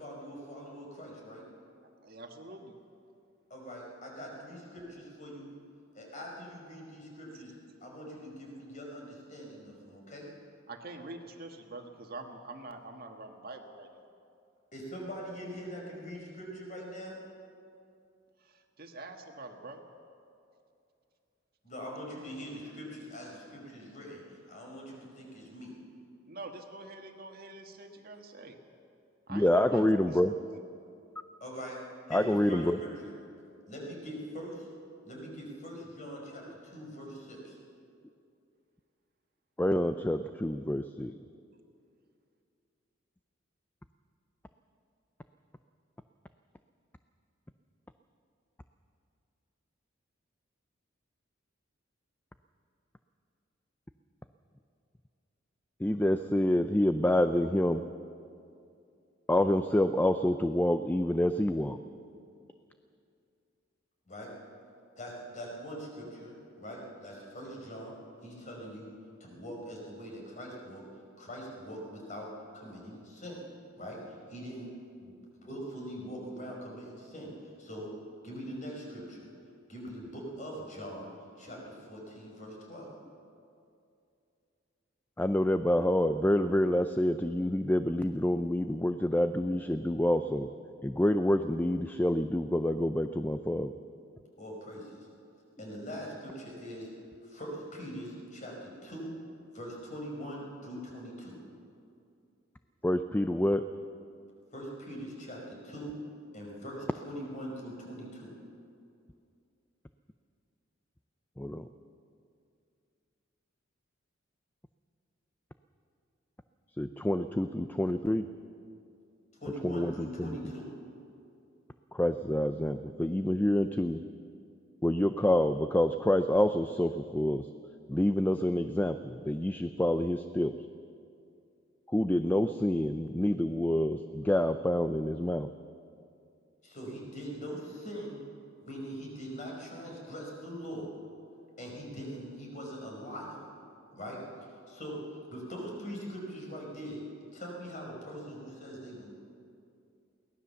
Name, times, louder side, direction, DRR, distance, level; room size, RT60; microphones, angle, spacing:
voice 1, 0.0-1.4 3.5-5.5 5.9-7.5 7.8-10.3 14.7-17.2 21.6-24.2 24.5-25.7 31.4-31.8 32.1-33.1 33.7-34.7 35.1-37.6 64.1-64.3 65.0-67.9 68.2-68.9 69.2-70.8 71.2-73.4 73.7-74.7 75.0-75.1 75.4-77.3 77.6-77.9 78.2-79.3 79.7-82.9 94.4-95.1 95.6-96.9 97.2-99.2 99.5-101.4 104.5-106.0 106.3-108.3 119.3-120.7 136.6-138.2 138.6-140.9 141.6-143.4 143.9-144.2 144.7-145.0 145.3-147.0 147.3-149.1, equal, 40° left, -1 dB, 5.3 m, -42 dB
voice 2, 2.0-2.7 10.7-14.1 18.4-19.8 26.2-28.6 29.3-30.3, right 2 dB, 50° right, 4 dB, 1.6 m, -45 dB
voice 3, 29.3-30.3 32.1-32.8 39.6-41.1 55.8-57.9 59.3-61.8 85.2-90.5 90.8-93.7 102.8-103.6 111.4-111.7 116.8-118.3 119.6-120.3 121.9-124.0 124.8-127.4 127.9-130.5 131.9-135.5, left 1 dB, 10° left, 9 dB, 0.4 m, -27 dB
22.5 x 17.5 x 7.0 m, 2.5 s
head